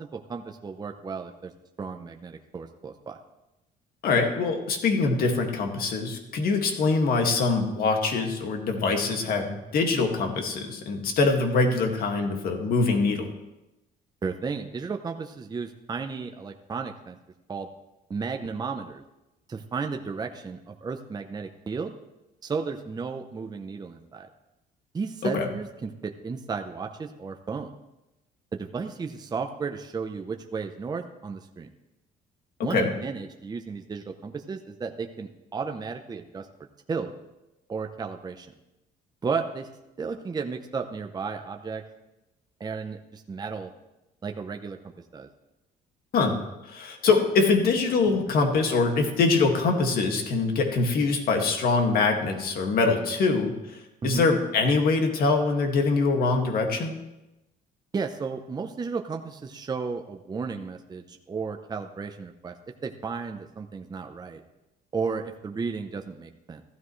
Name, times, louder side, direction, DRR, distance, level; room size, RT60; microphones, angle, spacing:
voice 1, 0.0-1.5 1.8-3.2 14.2-17.2 17.5-17.7 18.1-19.0 19.5-21.9 22.4-24.3 24.9-27.7 28.5-31.7 32.6-36.5 36.9-37.1 37.7-38.5 39.2-39.7 40.0-41.8 42.6-43.7 44.2-44.8 45.1-45.3 54.0-54.3 57.9-62.5 62.8-64.4 64.9-66.6, right 5 dB, 25° right, 5 dB, 0.8 m, -33 dB
voice 2, 4.0-13.3 25.2-25.5 32.6-32.9 46.1-46.4 46.6-56.9, left 4 dB, 60° left, 3 dB, 2.0 m, -24 dB
15.0 x 12.5 x 3.2 m, 0.96 s
cardioid pair, 110°, 17 cm